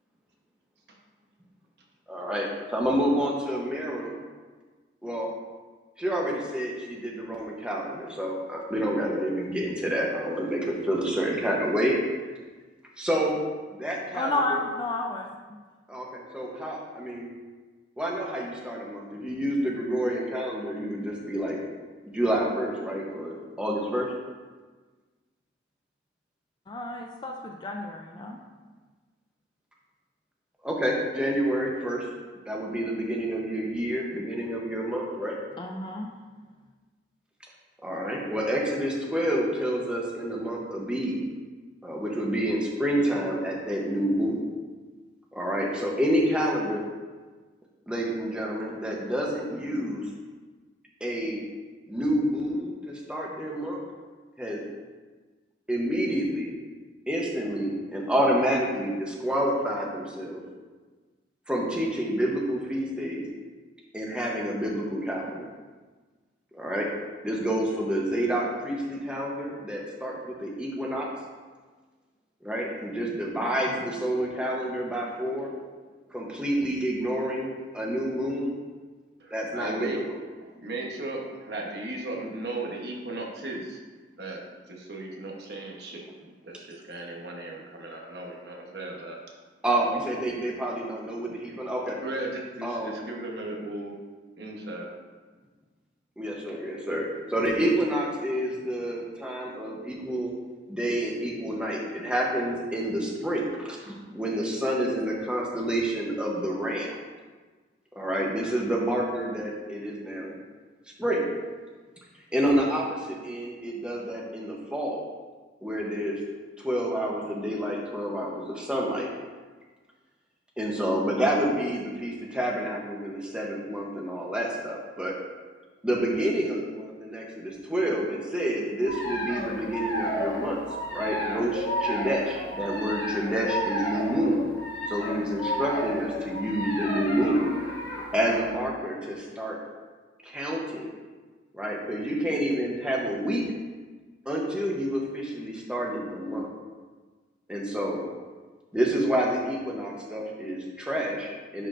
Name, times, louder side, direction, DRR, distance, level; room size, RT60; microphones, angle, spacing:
voice 1, 2.1-4.2 5.0-5.3 6.0-12.0 13.0-13.4 13.7-14.6 15.9-17.3 18.0-21.6 22.1-24.1 30.6-35.4 37.8-41.2 41.8-44.5 45.3-46.8 47.9-50.1 51.0-51.4 51.9-53.8 54.4-54.6 55.7-56.5 57.1-60.4 61.5-63.3 63.9-65.5 66.5-66.9 67.2-71.1 72.4-75.5 76.1-78.5 79.3-80.2 89.6-92.0 92.6-92.9 96.2-100.3 100.7-106.9 108.0-110.4 111.0-111.3 112.3-115.0 115.6-116.2 116.6-119.1 120.6-125.1 125.8-130.6 130.9-134.4 134.9-137.5 138.1-139.6 140.2-140.9 141.5-143.4 144.2-146.5 147.5-148.0 148.7-151.7, equal, 5° right, -3 dB, 0.8 m, -28 dB
voice 2, 14.1-15.6 26.7-28.4 35.6-36.2, left 2 dB, 25° left, 2 dB, 0.3 m, -31 dB
voice 3, 79.2-80.0 80.6-83.8 84.2-89.2 91.5-91.6 92.0-94.0 94.4-94.9, right 2 dB, 55° right, -1 dB, 1.0 m, -36 dB
sound 1, 128.9-138.5, equal, 60° left, 1.5 m, -32 dB
11.0 x 4.3 x 2.5 m, 1.4 s
head